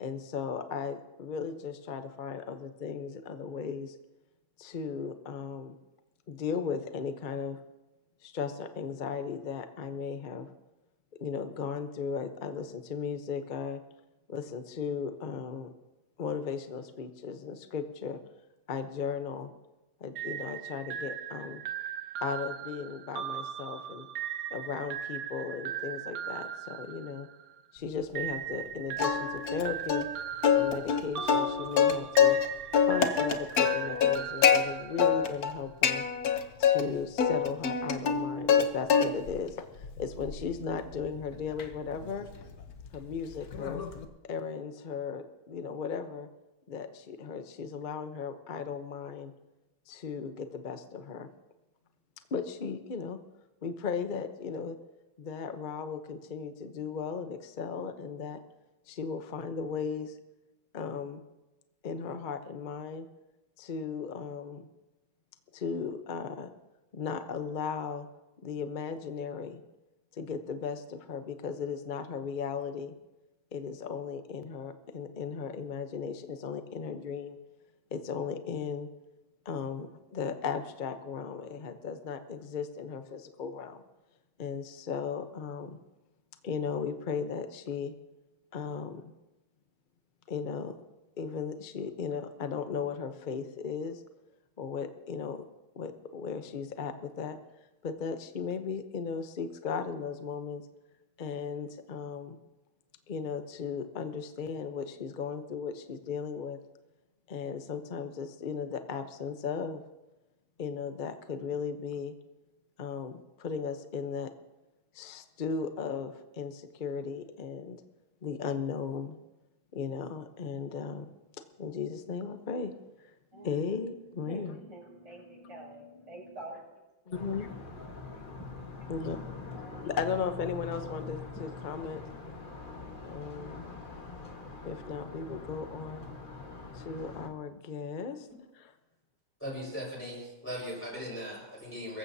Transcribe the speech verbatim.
And so I really just try to find other things and other ways to um, deal with any kind of stress or anxiety that I may have, you know, gone through. I, I listen to music, I listen to um, motivational speeches and scripture, I journal, I, you know, I try to get um, out of being by myself and around people and things like that. So, you know, she just may have to, in addition to therapy and medication, she may have to find some other coping mechanisms that are really going to help her to settle her outer mind, if that's what it is. It's when she's not doing her daily whatever, her music, her errands, her, you know, whatever, that she, her, she's allowing her idle mind to get the best of her. But she, you know, we pray that, you know, that Ra will continue to do well and excel, and that she will find the ways um, in her heart and mind to um, to uh, not allow the imaginary to get the best of her, because it is not her reality. It is only in her in, in her imagination. It's only in her dream. It's only in um, the abstract realm. It ha- does not exist in her physical realm. And so, um, you know, we pray that she, um, you know, even she, you know, I don't know what her faith is or what, you know, what where she's at with that, but that she maybe, you know, seeks God in those moments, and, um, you know, to understand what she's going through, what she's dealing with. And sometimes it's, you know, the absence of, you know, that could really be um, putting us in that stew of insecurity and the unknown, you know. And um, in Jesus' name I pray. Amen. Amen. Thank you, Kelly. Thanks all. Mm-hmm. Mm-hmm. I don't know if anyone else wanted to comment. Um, if not, we will go on to our guest. Love you, Stephanie. Love you. I've been in the, I've been getting ready.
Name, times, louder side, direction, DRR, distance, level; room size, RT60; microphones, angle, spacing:
voice 1, 0.0-4.0 4.6-5.7 6.3-7.6 8.2-10.5 11.2-13.8 14.3-15.7 16.2-18.2 18.7-19.5 20.0-21.6 22.2-24.1 24.5-27.3 27.7-30.1 30.5-32.4 32.8-36.0 36.6-42.3 42.9-43.8 44.3-46.3 46.7-49.3 49.9-51.3 52.3-53.2 53.6-54.8 55.2-58.4 58.9-60.2 60.7-61.2 61.8-63.1 63.6-64.7 65.5-66.5 66.9-68.1 68.4-69.6 70.1-72.9 73.5-77.4 77.9-78.9 79.4-83.8 84.4-85.8 86.4-87.9 88.5-89.1 90.3-90.7 91.2-94.0 94.6-95.4 95.7-97.4 97.8-100.6 101.2-102.4 103.1-106.6 107.3-109.8 110.6-112.1 112.8-114.3 114.9-117.8 118.2-119.2 119.7-121.1 121.6-122.7 123.0-123.1 123.4-124.6 127.1-127.5 128.9-129.2 129.9-132.0 133.0-133.6 134.6-136.1 136.7-138.3 138.5-138.7, left 6 dB, 70° left, 8 dB, 0.4 m, -36 dB
sound 1, 20.2-27.6 28.2-35.4, right 9 dB, 80° right, 0.8 m, -38 dB
Plucked string instrument, 29.0-29.6 29.9-30.0 30.4-32.5 32.7-34.6 35.0-35.5 35.8-36.8 37.2-38.6 38.9-39.4 39.8-44.0, left 8 dB, 55° left, 1.2 m, -25 dB
voice 2, 124.0-126.8 127.1-127.3 128.0-129.8 131.2-131.5, right 1 dB, 50° right, -5 dB, 7.8 m, -48 dB
sound 2, 127.1-137.3, left 4 dB, 30° left, 1.2 m, -43 dB
voice 3, 139.4-142.0, equal, 5° left, -5 dB, 5.5 m, -39 dB
24.0 x 15.0 x 2.8 m, 1.0 s
omnidirectional pair, 2.3 m